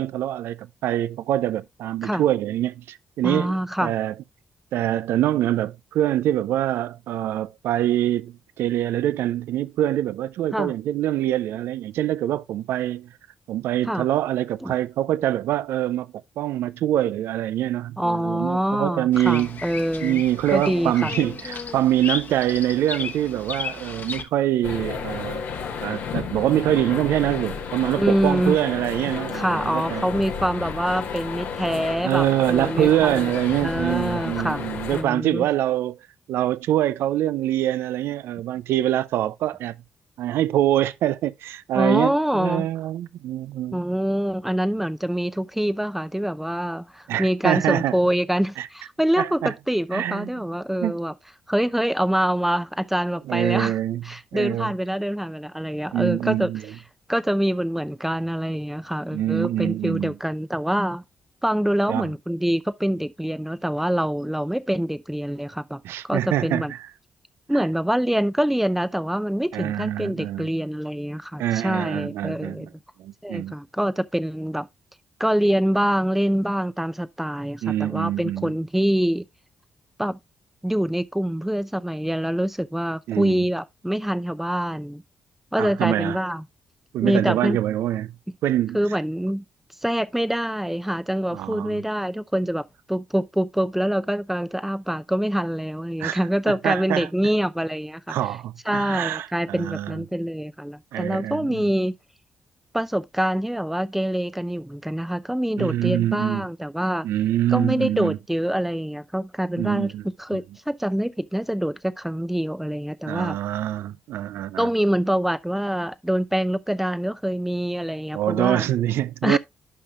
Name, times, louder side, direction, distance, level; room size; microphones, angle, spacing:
voice 1, 0.0-4.1 4.7-13.1 13.5-16.1 16.4-19.6 20.0-25.4 25.8-30.1 32.0-36.0 36.3-39.8 40.2-43.8 47.1-48.0 48.6-48.7 49.2-49.5 49.9-50.3 50.8-51.0 53.3-54.0 54.3-54.7 55.9-56.6 59.1-60.2 61.9-62.1 65.8-66.8 69.5-70.5 71.4-72.7 73.0-73.5 77.6-78.5 83.1-83.5 85.6-86.2 86.9-88.1 88.4-89.0 91.3-91.8 96.0-96.2 96.5-97.1 98.1-100.0 100.9-101.7 105.6-106.4 107.0-108.2 109.6-110.0 110.3-110.4 113.1-114.7 118.1-119.4, right 13 dB, 75° right, 0.4 m, -24 dB
voice 2, 3.2-3.9 10.5-10.7 13.9-14.1 14.6-14.7 18.0-20.2 20.5-21.1 28.0-28.6 29.3-33.3 33.6-34.6 34.9-35.5 41.7-42.7 43.7-51.1 51.5-53.8 54.0-56.5 57.1-61.0 61.4-66.7 67.5-72.7 73.2-74.7 75.2-79.3 80.0-80.2 80.6-85.0 85.5-86.4 87.0-87.6 88.7-89.4 89.8-98.2 98.7-101.9 102.7-107.1 107.5-109.9 110.2-113.4 114.6-118.7 119.2-119.4, equal, 5° right, 0.6 m, -25 dB
Bird vocalization bird call bird song, 19.1-24.2, left 5 dB, 55° left, 1.3 m, -34 dB
sound 1, 24.6-35.0, left 6 dB, 75° left, 1.4 m, -32 dB
12.5 x 5.6 x 2.4 m
hypercardioid pair, 45°, 4 cm